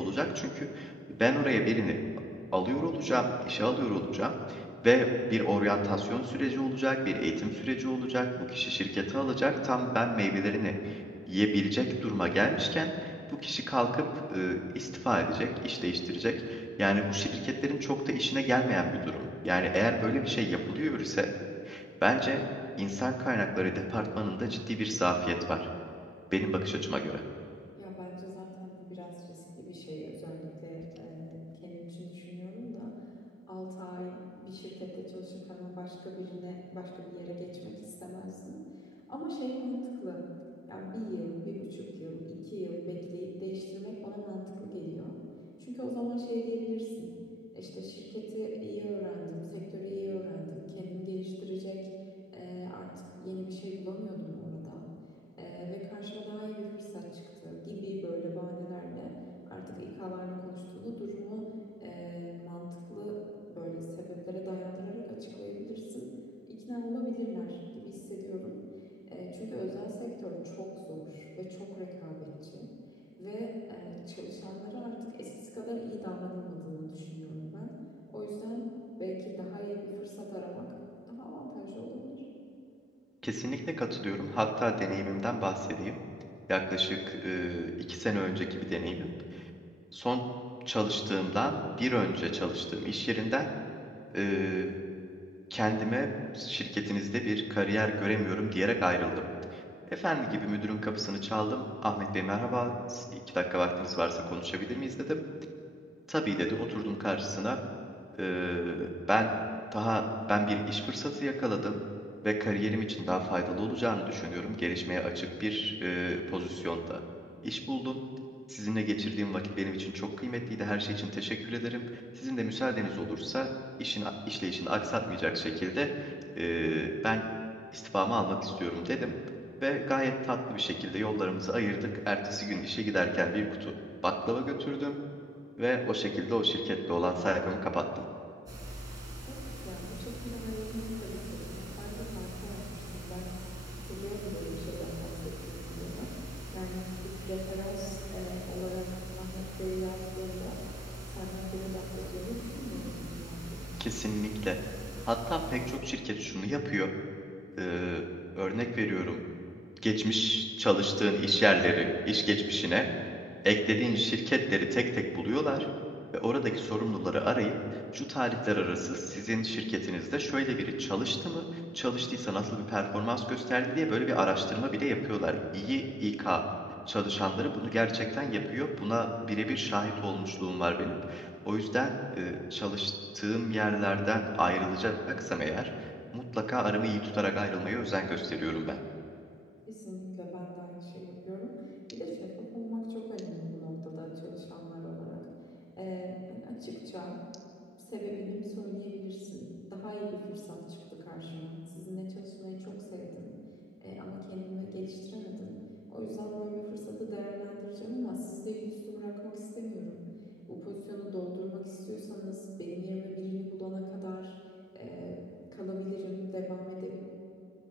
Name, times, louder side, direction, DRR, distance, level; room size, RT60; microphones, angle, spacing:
voice 1, 0.0-2.0 2.5-21.3 21.7-22.4 22.8-25.7 26.3-27.2 83.2-86.0 86.5-89.5 89.9-90.2 90.7-93.5 94.1-94.8 95.5-96.1 96.3-99.2 99.5-99.6 99.9-103.1 103.3-105.2 106.1-107.6 108.2-109.3 109.7-110.0 110.3-111.8 112.2-117.0 117.4-118.0 118.5-121.8 122.2-123.5 123.8-127.2 127.7-129.1 129.6-133.7 134.0-135.0 135.6-137.8 153.8-154.6 155.1-156.9 157.6-158.0 158.4-159.2 159.8-162.9 163.4-165.7 166.1-176.4 176.9-188.8, equal, ahead, 0 dB, 2.4 m, -31 dB
voice 2, 27.8-33.1 33.5-40.2 40.7-45.2 45.6-47.1 47.5-51.9 52.3-54.9 55.4-59.1 59.5-61.5 61.8-63.2 63.5-66.1 66.5-68.6 69.1-72.7 73.2-77.7 78.1-78.7 79.0-80.7 81.1-82.3 139.3-143.4 143.8-146.2 146.5-150.6 151.1-153.7 189.7-195.2 195.8-197.2 197.9-203.3 203.8-205.6 205.9-210.0 210.5-214.3 214.7-215.2 215.5-217.0, equal, 20° left, -1 dB, 6.7 m, -40 dB
sound 1, 138.5-155.8, equal, 20° right, 6.5 m, -42 dB
29.0 x 24.5 x 5.7 m, 2.7 s
head